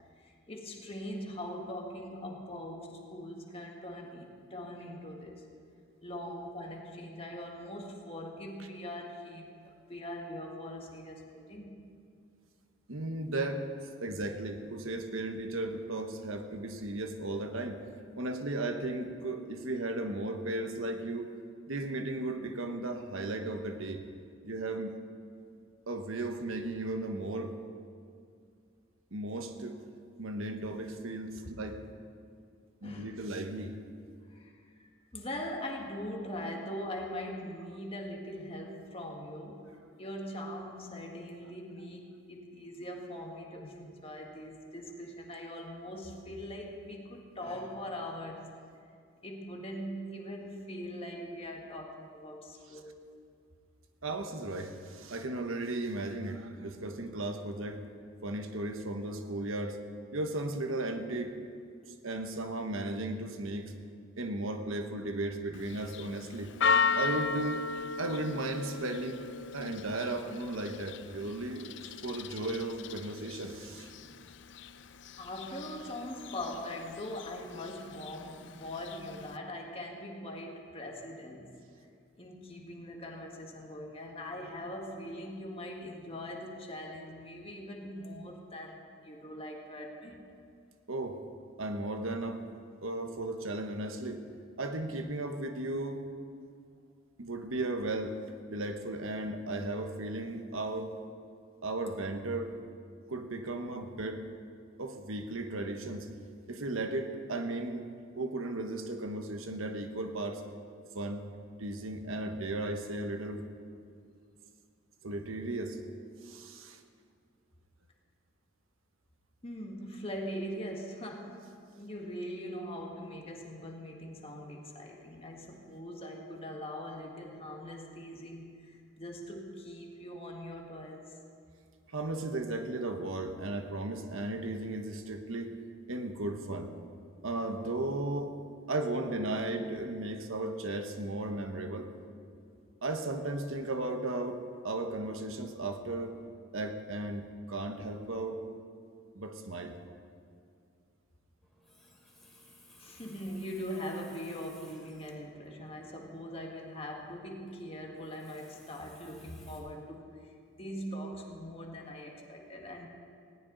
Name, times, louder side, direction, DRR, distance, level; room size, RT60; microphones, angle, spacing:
voice 1, 0.2-5.4 6.0-11.8 32.8-33.2 34.3-34.5 34.8-39.7 40.0-48.5 49.2-53.0 75.2-81.5 82.2-90.2 119.4-121.5 121.8-131.2 152.8-162.9, left 1 dB, 30° left, 1 dB, 1.8 m, -42 dB
voice 2, 12.9-13.7 14.0-17.8 18.2-21.3 21.7-24.0 24.4-24.9 25.9-27.5 29.1-29.8 30.2-31.8 32.8-33.8 52.7-52.8 54.0-57.8 58.2-59.8 60.1-61.4 62.0-63.7 64.2-66.5 67.0-67.7 68.0-69.3 69.5-71.6 72.0-73.9 90.9-91.2 91.6-92.4 92.8-94.2 94.6-96.1 97.2-98.2 98.5-100.9 101.6-102.6 103.1-104.2 104.8-106.1 106.5-107.9 108.2-110.4 110.9-111.2 111.6-113.4 115.0-115.8 116.2-116.8 131.9-135.6 135.9-136.7 137.2-138.3 138.7-141.9 142.8-146.2 146.5-148.4 149.1-149.8, right 2 dB, 80° right, 6 dB, 1.2 m, -35 dB
Church bell, 65.5-79.4, left 5 dB, 60° left, 0.5 m, -36 dB
Water tap faucet, 151.4-159.6, left 1 dB, ahead, 3.0 m, -60 dB
19.0 x 18.0 x 4.0 m, 2.3 s
head